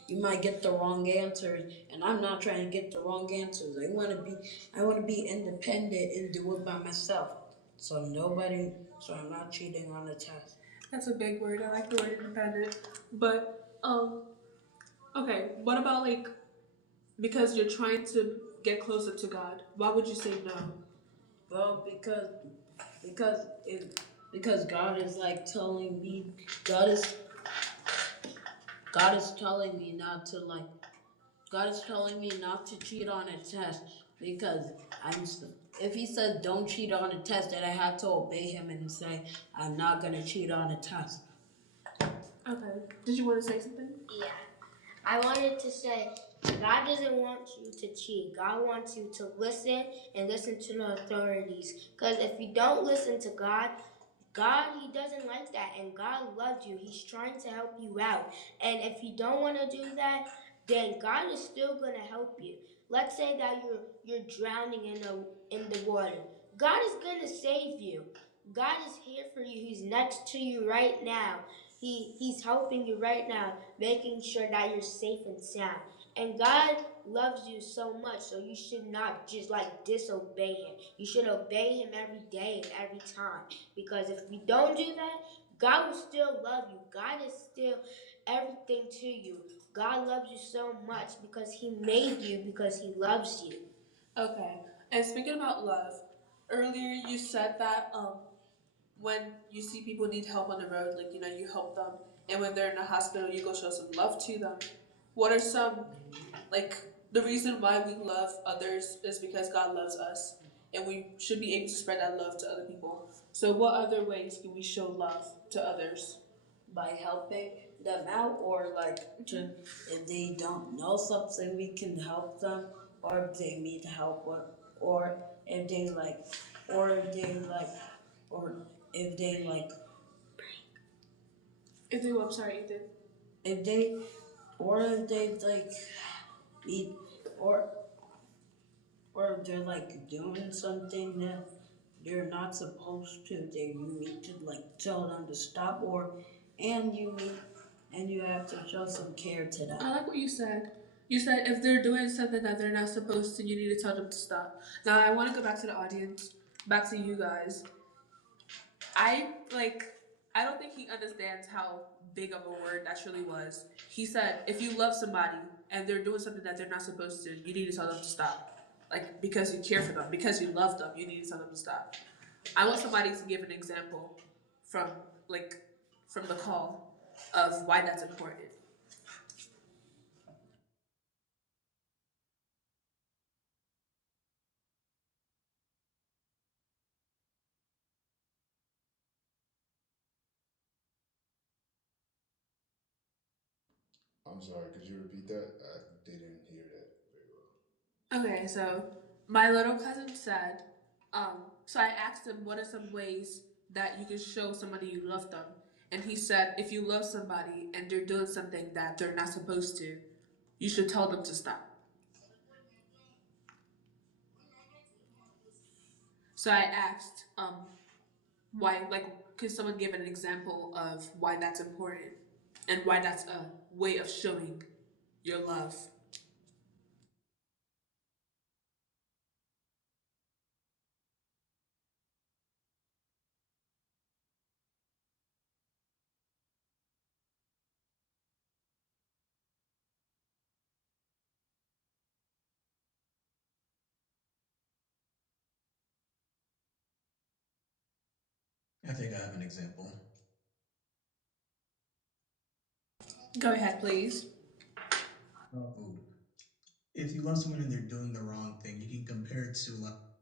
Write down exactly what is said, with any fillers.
You might get the wrong answer, and I'm not trying to get the wrong answers. I want to be, I want to be independent and do it by myself. So nobody, so I'm not cheating on the test. That's a big word. I like the word independent. But um, okay. What about like, because you're trying to get closer to God? Why would you say no? Well, because because it because God is like telling me God is. God is telling me not to like, God is telling me not to cheat on a test because I'm, if he says don't cheat on a test, then I have to obey him and say, I'm not going to cheat on a test. Okay. Did you want to say something? Yeah. I wanted to say, God doesn't want you to cheat. God wants you to listen and listen to the authorities. Because if you don't listen to God, God, he doesn't like that, and God loves you. He's trying to help you out. And if you don't want to do that, then God is still going to help you. Let's say that you're you're drowning in the in the water. God is going to save you. God is here for you. He's next to you right now. He he's helping you right now, making sure that you're safe and sound. And God loves you so much, so you should not just like disobey him. You should obey him every day and every time. Because if you don't do that, God will still love you. God is still everything to you. God loves you so much because he made you, because he loves you. Okay. And speaking about love, earlier you said that um, when you see people need help on the road, like, you know, you help them. And when they're in the hospital, you go show some love to them. What are some, like, the reason why we love others is because God loves us, and we should be able to spread that love to other people. So what other ways can we show love to others? By helping them out, or like to, if they don't know something, we can help them, or if they need help, or, or if they like, or if they like, or if they like, if they, I'm sorry, Ethan. If they, or if they like, eat, or, or if they're like doing something that they're not supposed to, then you need to like tell them to stop, or, and you need, and you have to show some care to them. I like what you said. You said if they're doing something that they're not supposed to, you need to tell them to stop. Now I want to go back to the audience, back to you guys. I like, I don't think he understands how big of a word that truly was. He said, if you love somebody and they're doing something that they're not supposed to, you need to tell them to stop. Like, because you care for them, because you love them, you need to tell them to stop. I want somebody to give an example from, like, from the call of why that's important. I'm sorry, could you repeat that? I didn't hear that very well. Okay, so my little cousin said, um, so I asked him what are some ways that you can show somebody you love them. And he said, if you love somebody and they're doing something that they're not supposed to, you should tell them to stop. So I asked, um, why, like, could someone give an example of why that's important and why that's a way of showing your love? I think I have an example. Go ahead, please. Uh, if you love someone and they're doing the wrong thing, you can compare it to like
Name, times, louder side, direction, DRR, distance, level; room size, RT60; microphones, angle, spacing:
voice 1, 0.0-7.4 7.8-13.5 13.8-14.2 15.0-16.3 17.2-20.7 21.5-22.5 22.8-30.6 31.5-41.2 41.9-42.1 42.4-44.5 44.8-53.9 54.3-62.6 62.9-65.2 65.5-66.2 66.5-68.0 68.4-75.8 76.2-89.4 89.7-93.6 94.2-94.6 94.9-96.0 96.5-98.2 99.0-102.0 102.3-104.7 105.2-113.0 113.3-116.2 116.7-125.2 125.5-128.0 128.3-130.0 130.4-130.6 131.9-132.9 133.4-137.7 138.1-138.2 139.1-141.4 142.0-146.1 146.6-150.7 151.1-156.3 156.7-157.6 158.5-159.9 160.3-168.6 168.9-174.1 174.7-175.4 176.1-178.5 179.1-179.2 198.1-198.9 199.3-200.6 201.1-203.4 203.7-205.5 205.9-210.0 210.6-211.6 212.5-212.6 214.7-214.8 216.4-217.1 217.4-217.7 218.5-222.1 222.7-224.6 225.2-225.8 253.0-254.3 254.8-255.5, right 4 dB, 85° right, 7 dB, 0.4 m, -33 dB
voice 2, 194.2-196.9 197.1-197.5, equal, 30° right, 1 dB, 0.6 m, -48 dB
voice 3, 248.8-250.0 255.5-256.0 256.9-259.9, left 2 dB, 40° left, 3 dB, 0.6 m, -39 dB
3.4 x 2.0 x 4.3 m, 0.87 s
head